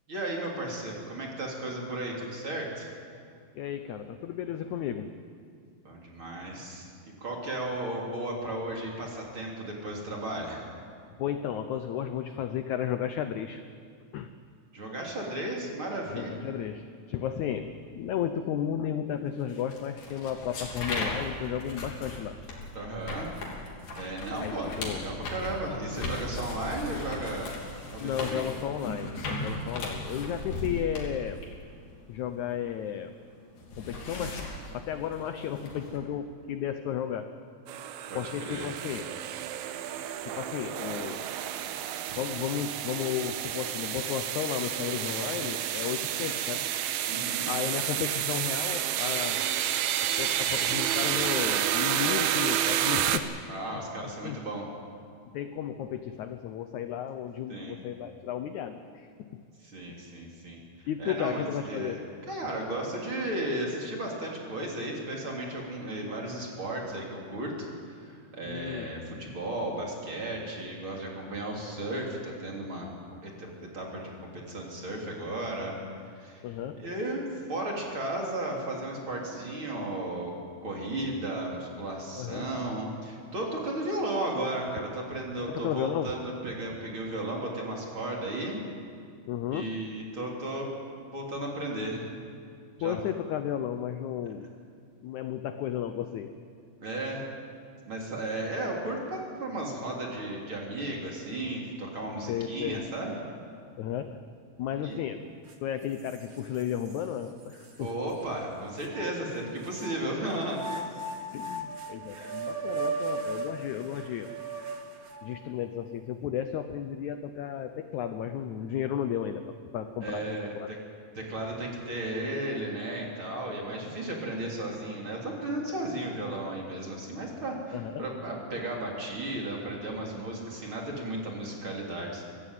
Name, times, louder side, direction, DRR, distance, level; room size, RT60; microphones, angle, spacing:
voice 1, 0.1-2.9 5.8-6.9 7.2-10.7 14.7-16.4 22.7-23.3 24.0-27.6 27.9-28.4 38.1-38.7 42.1-42.2 47.1-47.5 53.5-54.7 57.5-57.8 59.6-72.9 73.2-75.8 76.1-76.4 76.8-77.2 77.5-80.3 80.6-88.6 89.5-92.0 92.8-93.0 96.8-97.3 97.8-103.2 104.8-105.0 107.8-110.6 112.2-112.3 120.0-120.8 121.2-132.3, right 1 dB, 35° right, -1 dB, 3.8 m, -35 dB
voice 2, 3.6-5.1 11.2-13.6 14.1-14.3 16.1-22.4 24.4-25.0 26.4-26.5 28.0-31.4 32.1-33.1 33.8-34.4 34.7-37.3 38.1-39.1 40.2-41.2 41.6-41.7 42.2-46.6 47.5-49.4 50.2-53.8 54.2-54.4 55.3-59.4 59.9-60.0 60.9-62.0 68.5-68.9 69.8-70.0 76.4-76.8 82.2-82.5 85.5-86.2 89.3-89.8 92.8-94.5 95.0-96.3 102.3-102.8 103.8-104.2 104.6-105.2 105.6-107.9 111.3-114.3 115.2-120.7 127.7-128.1, left 9 dB, 75° left, 9 dB, 1.7 m, -33 dB
sound 1, 19.5-33.0 33.3-36.0, left 2 dB, 60° left, 4.7 m, -37 dB
sound 2, 37.7-53.2, right 11 dB, 90° right, 2.8 m, -30 dB
sound 3, 105.5-105.6 106.1-107.0 107.6-107.7 108.8-109.9 110.5-115.4, right 3 dB, 55° right, 0.9 m, -36 dB
24.0 x 14.5 x 9.2 m, 2.3 s
omnidirectional pair, 4.3 m